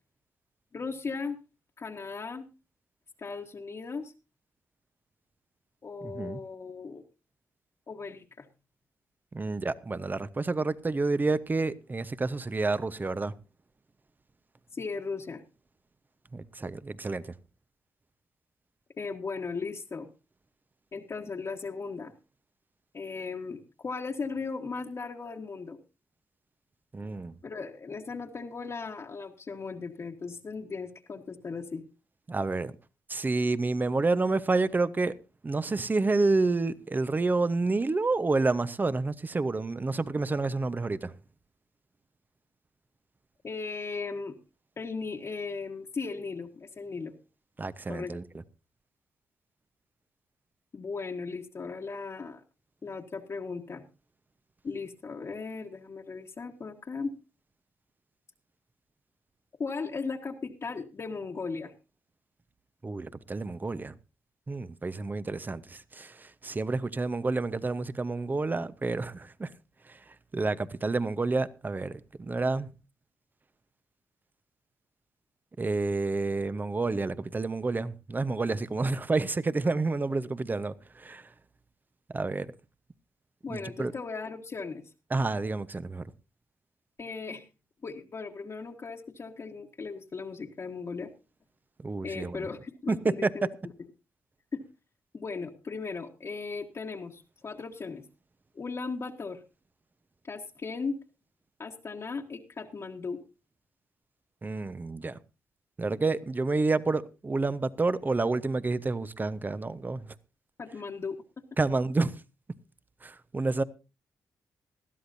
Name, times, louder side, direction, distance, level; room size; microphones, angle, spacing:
voice 1, 0.7-1.4 1.8-2.5 3.2-4.1 5.8-7.0 7.9-8.5 14.7-15.4 19.0-20.1 20.9-22.1 22.9-25.8 27.4-31.8 43.4-44.4 44.8-47.1 47.9-48.1 50.7-52.4 52.8-53.8 54.6-57.1 59.6-61.7 83.4-84.8 87.0-87.4 87.8-91.1 92.0-93.5 94.5-94.6 95.1-98.0 98.5-99.4 100.2-101.0 101.6-103.2 110.6-111.4, left 4 dB, 45° left, 1.5 m, -37 dB
voice 2, 6.0-6.4 9.3-13.3 16.3-17.3 26.9-27.4 32.3-32.7 33.1-35.1 35.4-41.1 47.6-48.2 62.8-63.9 64.5-69.5 69.9-70.0 70.3-72.7 75.6-81.3 82.1-82.5 83.5-83.9 85.1-86.0 91.8-92.5 92.9-93.3 104.4-105.2 105.8-110.1 111.6-112.2 113.0-113.6, right 3 dB, 30° right, 1.0 m, -29 dB
20.0 x 13.0 x 2.7 m
cardioid pair, 60°, 6 cm